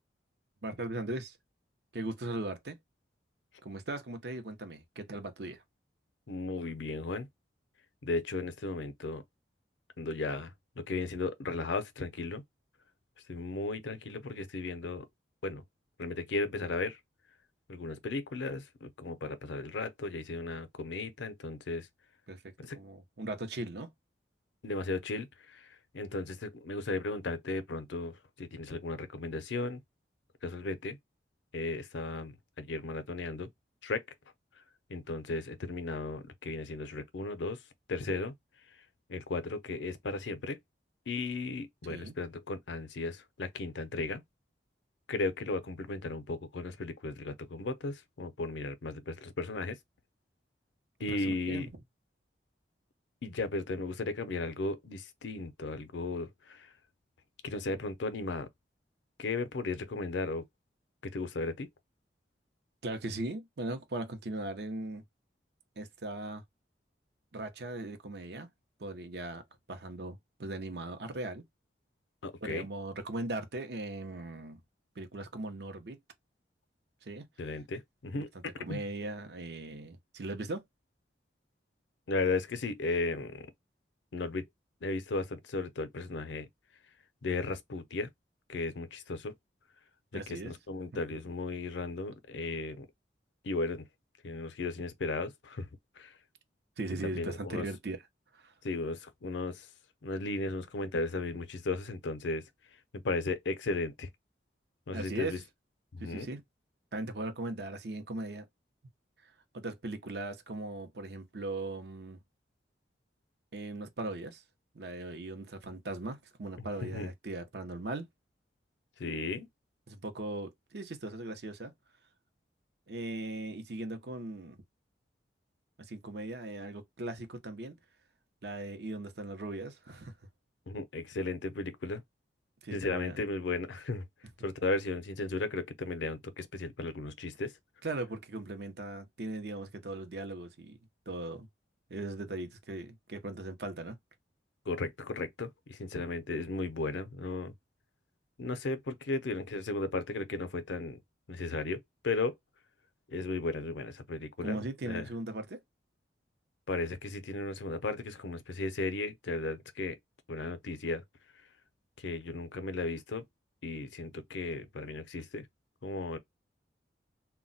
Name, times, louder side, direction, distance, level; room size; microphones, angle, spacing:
voice 1, 0.6-1.4 1.9-2.8 3.6-5.6 22.3-23.9 41.9-42.1 51.1-51.6 62.8-65.0 65.8-66.4 67.3-68.5 68.8-69.4 69.7-71.4 72.4-74.6 75.0-76.0 77.0-77.3 78.6-80.6 90.1-90.5 96.8-98.0 98.3-98.5 104.9-105.3 106.0-106.4 106.9-108.5 109.5-112.2 113.5-114.4 114.7-118.1 119.9-121.7 122.9-124.6 125.8-127.8 128.4-130.1 132.6-133.2 137.8-140.8 141.1-141.5 141.9-144.0 154.4-155.6, right 2 dB, 60° right, 0.7 m, -39 dB
voice 2, 6.3-7.3 8.0-9.2 10.0-12.4 13.3-15.1 15.4-15.6 16.0-17.0 17.7-21.9 22.6-22.8 24.6-29.8 30.4-31.0 31.5-33.5 33.8-34.0 34.9-37.6 37.9-38.3 39.1-40.6 41.1-44.2 45.1-49.8 51.0-51.7 53.2-56.7 57.4-58.5 59.2-60.4 61.1-61.7 72.2-72.7 77.4-78.3 78.7-78.8 82.1-83.5 84.1-84.4 84.8-86.5 87.2-88.1 88.5-89.3 90.1-92.9 93.4-93.9 94.2-95.7 96.0-96.2 97.0-97.7 98.6-99.7 100.0-102.4 102.9-104.1 104.9-105.4 105.9-106.3 116.8-117.1 119.0-119.5 130.7-132.0 132.7-134.1 134.4-137.5 144.7-147.5 148.4-151.0 151.3-151.8 152.0-152.4 153.1-154.6 154.8-155.1 156.7-160.0 160.3-161.0 162.0-163.2 163.6-165.5 165.8-166.2, left 3 dB, 85° left, 0.6 m, -35 dB
2.2 x 2.1 x 3.8 m
head